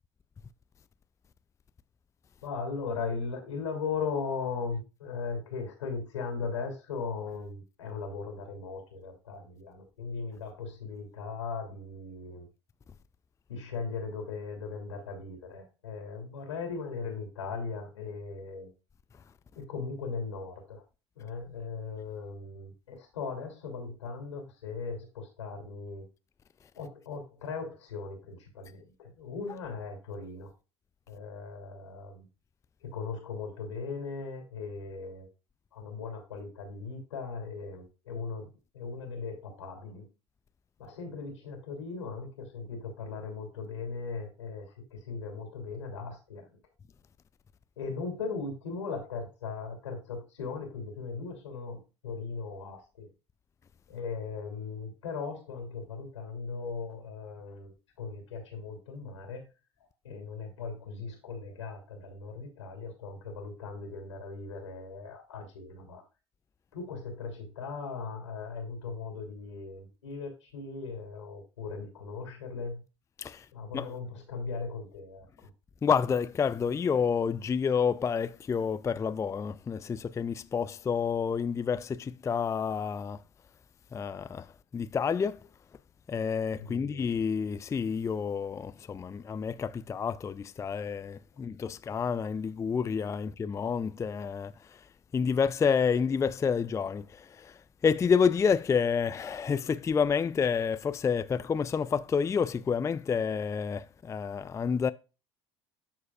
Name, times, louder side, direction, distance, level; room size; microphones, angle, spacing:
voice 1, 2.4-12.5 13.5-18.7 19.5-20.8 21.2-26.0 26.7-30.5 31.1-32.3 32.8-35.3 35.7-38.5 38.7-40.1 40.8-44.7 45.0-46.5 47.8-53.1 53.9-59.5 60.0-66.0 66.7-72.8 73.5-75.3 86.6-87.0 93.2-93.3, left 4 dB, 85° left, 3.0 m, -38 dB
voice 2, 75.8-83.2 83.9-84.5 84.7-85.4 86.1-94.5 95.1-97.1 97.4-97.5 97.8-104.9, left 6 dB, 20° left, 0.4 m, -29 dB
12.0 x 4.7 x 2.4 m
hypercardioid pair, 65°, 15 cm